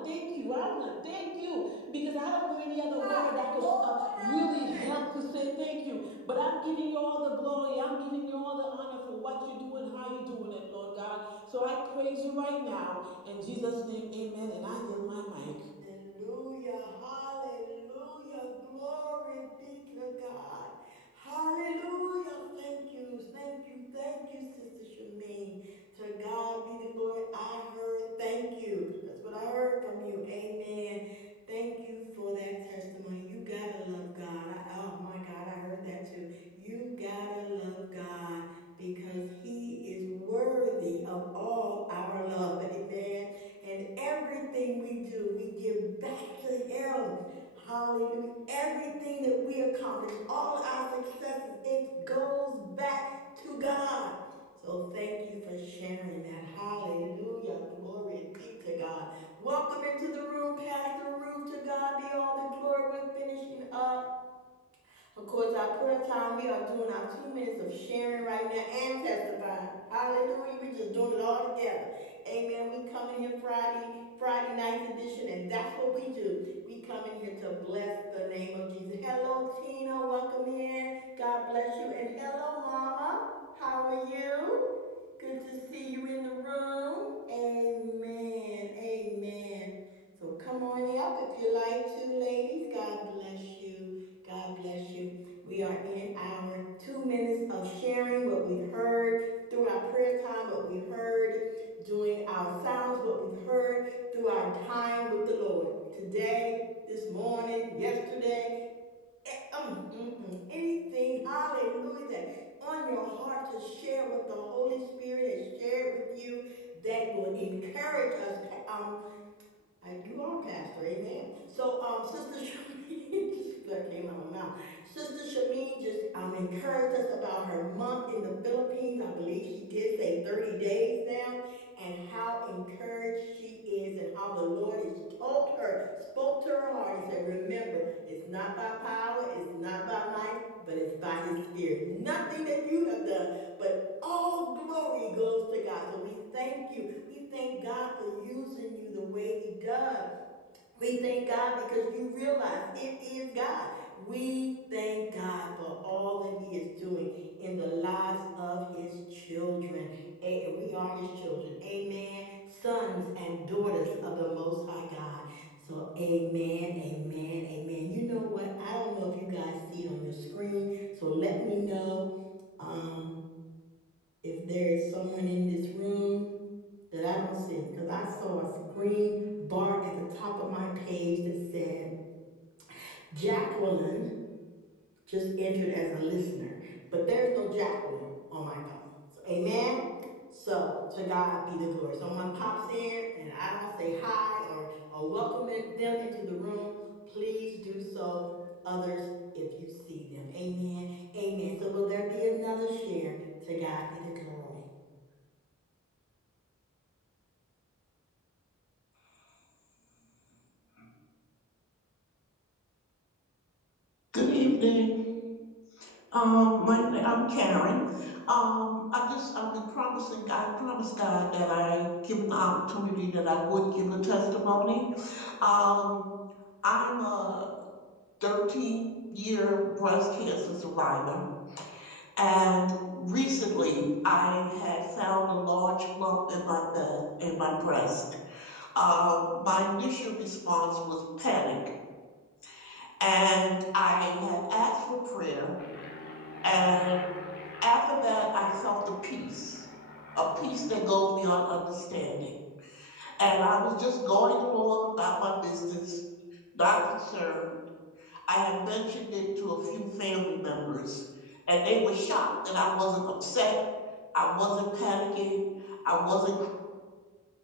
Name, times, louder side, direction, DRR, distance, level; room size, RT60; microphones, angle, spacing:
voice 1, 0.0-15.7, equal, 25° right, -2 dB, 0.6 m, -34 dB
voice 2, 3.0-4.9 15.8-54.1 54.6-64.1 64.9-76.4 76.6-83.2 83.5-84.7 85.2-89.7 90.2-93.9 94.2-95.1 95.4-106.6 106.9-108.6 109.2-119.2 119.8-134.9 135.2-135.8 136.2-143.8 144.0-150.1 150.7-172.1 172.6-173.2 174.2-176.3 176.9-181.9 182.7-184.1 185.1-188.8 189.2-189.8 190.3-196.7 197.1-198.3 198.6-199.1 199.3-203.1 203.4-204.6, right 1 dB, 65° right, -3 dB, 1.1 m, -34 dB
voice 3, 214.1-215.0 215.8-226.1 226.6-227.5 228.2-231.2 231.5-238.0 238.3-241.6 242.4-245.6 246.4-247.0 247.6-249.6 250.1-252.3 252.7-256.0 256.5-257.5 258.3-261.0 261.5-263.6 264.1-266.5, left 1 dB, 75° left, -1 dB, 0.9 m, -28 dB
Aircraft, 245.6-250.7, left 2 dB, 45° left, 0.4 m, -45 dB
5.8 x 3.0 x 2.4 m, 1.4 s
head